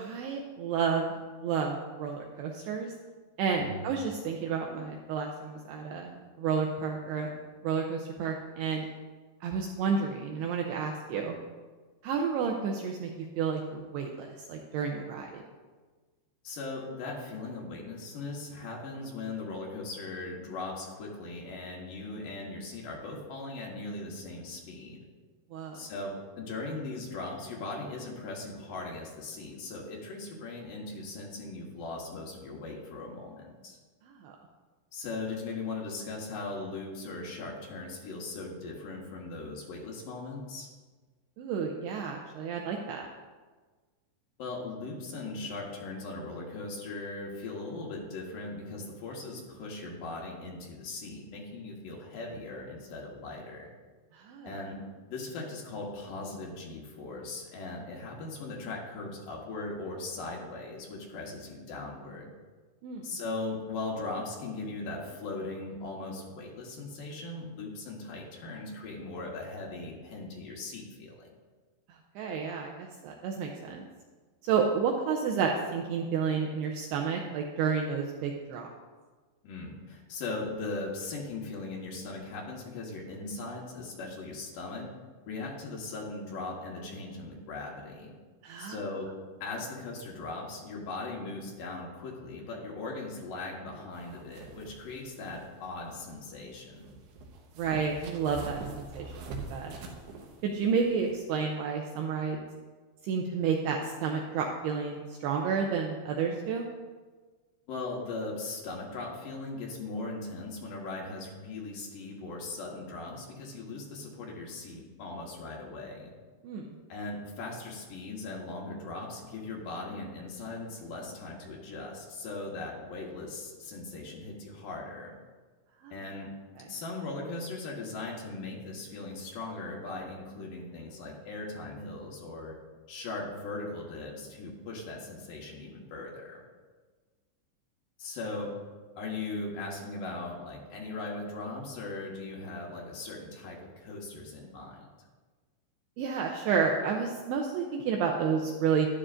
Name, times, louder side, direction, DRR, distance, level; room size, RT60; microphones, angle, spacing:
voice 1, 0.0-2.9 3.4-7.3 7.6-8.9 9.4-11.4 12.0-13.1 13.4-15.4 25.5-25.8 34.1-34.3 41.4-43.1 54.1-54.6 62.8-63.1 72.2-73.8 74.5-78.7 88.4-88.8 97.6-99.3 99.5-99.7 100.4-102.4 103.0-106.7 116.4-116.7 125.8-125.9 126.6-126.7 146.0-148.9, right 6 dB, 90° right, 1 dB, 2.3 m, -31 dB
voice 2, 3.6-3.9 16.4-25.1 25.7-33.8 34.9-40.7 44.4-53.7 54.4-62.3 63.0-71.3 79.4-84.9 85.2-88.2 88.6-89.1 89.4-96.9 107.7-116.1 116.9-125.1 125.9-126.3 126.7-132.6 132.9-136.4 138.0-138.5 139.0-144.9, left 3 dB, 65° left, -2 dB, 2.4 m, -39 dB
sound 1, 93.9-101.1, right 3 dB, 70° right, 2.8 m, -45 dB
12.0 x 11.0 x 2.5 m, 1.4 s
omnidirectional pair, 5.4 m